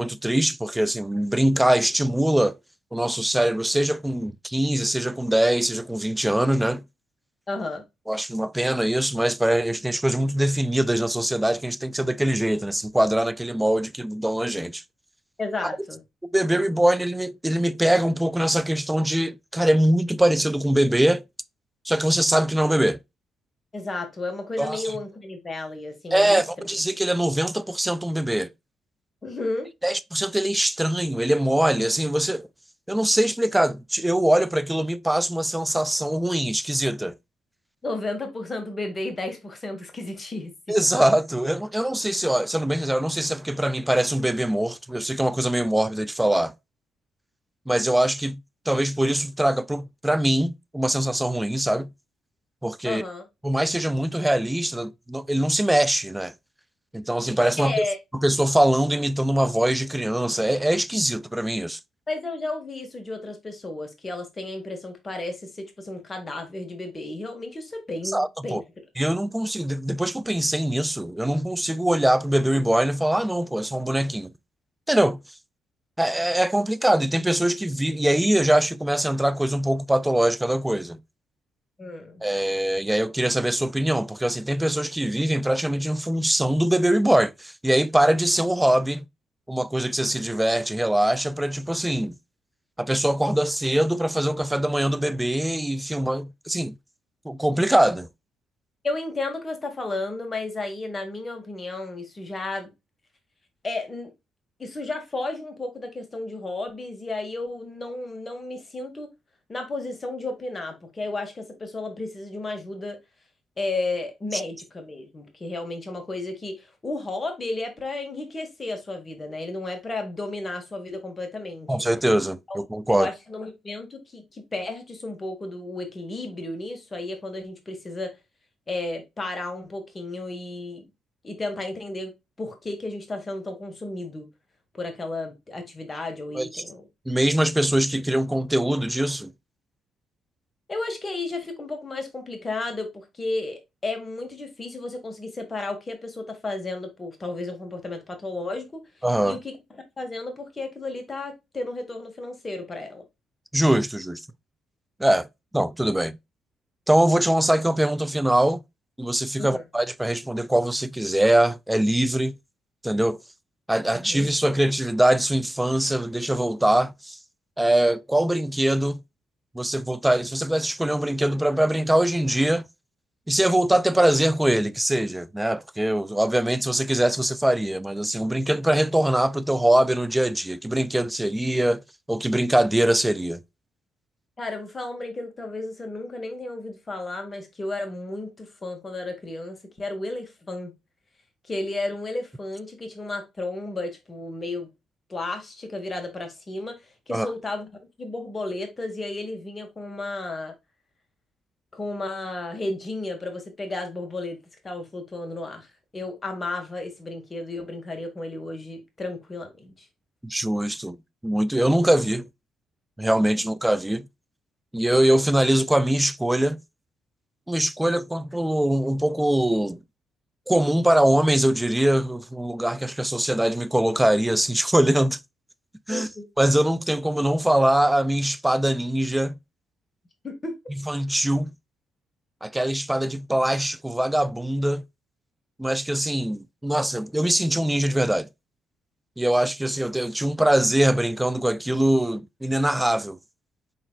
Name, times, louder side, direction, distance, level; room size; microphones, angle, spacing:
voice 1, 0.0-2.6 2.9-6.8 8.1-14.8 16.3-21.2 21.9-23.0 24.6-24.9 26.1-28.5 29.8-32.5 32.9-37.1 40.7-46.5 47.7-51.9 52.6-53.0 53.4-56.3 56.9-57.8 58.1-61.8 68.1-68.6 69.0-74.3 74.9-75.2 76.0-81.0 82.2-89.1 89.5-92.2 92.8-96.8 97.3-98.1 114.3-114.4 121.7-123.1 136.3-136.6 137.1-139.3 149.0-149.4 153.5-154.2 155.0-155.3 155.5-156.2 156.9-158.6 159.0-162.4 162.8-163.2 163.7-167.2 167.6-169.0 169.5-172.6 173.3-181.8 182.1-183.4 197.1-197.3 210.2-211.0 211.2-212.3 213.0-214.1 214.7-216.6 217.5-219.8 220.5-225.2 225.9-226.1 226.4-229.4 230.7-231.5 232.4-234.9 235.6-238.3 239.2-243.2, right 1 dB, 10° right, 0.4 m, -22 dB
voice 2, 7.5-7.8 15.4-16.0 23.7-26.4 29.2-29.7 37.8-40.7 52.8-53.2 57.6-58.0 62.1-68.6 81.8-82.2 98.8-102.7 103.6-104.1 104.6-109.1 109.5-113.0 113.6-121.7 122.5-122.6 122.9-128.1 128.7-130.8 131.2-132.1 132.4-134.3 134.7-136.9 140.7-148.8 149.2-149.4 150.0-153.0 159.4-159.6 163.9-164.2 184.4-190.7 191.5-194.7 195.1-196.8 197.1-197.7 198.0-200.5 201.7-204.4 204.6-209.8 225.9-226.2 230.2-230.6, left 2 dB, 25° left, 1.5 m, -33 dB
5.1 x 4.0 x 2.4 m
cardioid pair, 90°, 0 cm